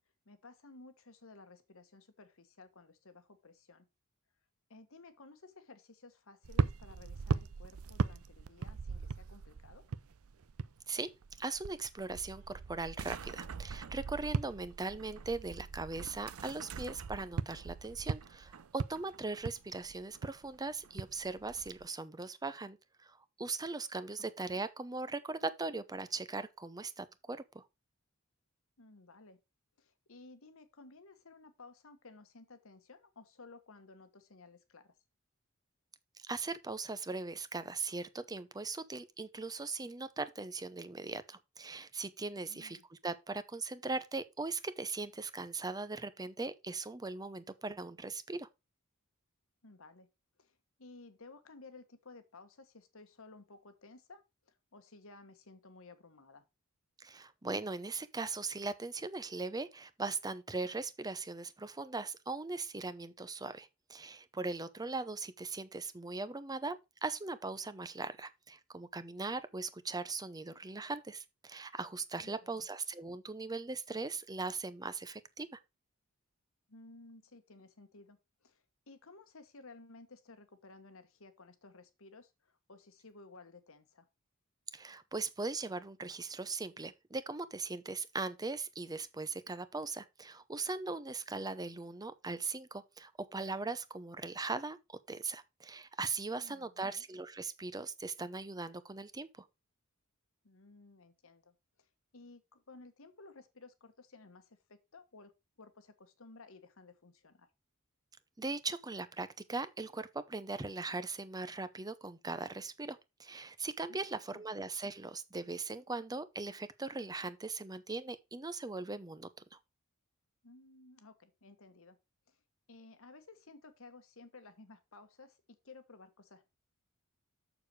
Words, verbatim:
Me pasa mucho eso de la respiración superficial cuando estoy bajo presión. Eh, dime, ¿conoces ejercicios fáciles para revisar el cuerpo durante el día sin que sea complicado? Sí, haz una exploración corporal rápida, recorriendo mentalmente de la cabeza a los pies para notar la tensión, o toma tres respiraciones profundas y observa si los hombros bajan. Usa los cambios de tarea como recordatorio para checar cómo está tu cuerpo. Mm, vale. Y dime, ¿conviene hacer una pausa aunque no sienta tensión o solo cuando noto señales claras? Hacer pausas breves cada cierto tiempo es útil, incluso sin notar tensión de inmediato. Si tienes Mm, dificultad para concentrarte o es que te sientes cansada de repente, es un buen momento para un respiro. mm, vale. ¿Y debo cambiar el tipo de pausa si estoy solo un poco tensa o si ya me siento muy abrumada? Bueno, en ese caso, si la tensión es leve, bastan tres respiraciones profundas o un estiramiento suave. Por el otro lado, si te sientes muy abrumada, haz una pausa más larga, como caminar o escuchar sonidos relajantes. Ajustar la Entiendo. pausa según tu nivel de estrés la hace más efectiva. Mm, sí, tiene sentido. ¿Y cómo sé si realmente estoy recuperando energía con estos respiros o si sigo igual de tensa? Pues puedes llevar un registro simple de cómo te sientes antes y después de cada pausa, usando una escala del uno al cinco o palabras como relajada o tensa. Así vas a Mm, notar vale. si los respiros te están ayudando con el tiempo. Mm, entiendo. ¿Y co- con el tiempo los respiros cortos tienen más efecto o el cuerpo se acostumbra y dejan de funcionar? De hecho, con la práctica, el cuerpo aprende a relajarse más rápido con cada respiro. Si cambias la Mm, forma de hacerlos de vez en cuando, el efecto relajante se mantiene y no se vuelve monótono. mm, ok, entendido. Eh, a veces siento que hago siempre las mismas pausas y quiero probar cosas.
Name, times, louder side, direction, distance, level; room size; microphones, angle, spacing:
voice 1, 0.2-3.9 4.7-9.8 28.8-29.4 29.8-34.9 42.4-42.8 49.6-50.1 50.4-56.4 72.2-72.7 76.7-84.1 96.3-97.0 100.4-101.9 102.1-105.3 105.6-107.5 113.9-114.0 114.3-114.4 120.4-122.0 122.3-122.4 122.7-125.4 125.6-126.5, left 3 dB, 65° left, 1.4 m, -56 dB
sound 1, 6.4-10.8 11.1-21.9, right 5 dB, 75° right, 0.5 m, -39 dB
voice 2, 11.4-27.7 36.3-48.5 57.0-75.6 84.7-94.8 95.1-99.4 108.4-119.6, right 3 dB, 20° right, 0.7 m, -39 dB
7.0 x 6.8 x 4.7 m
head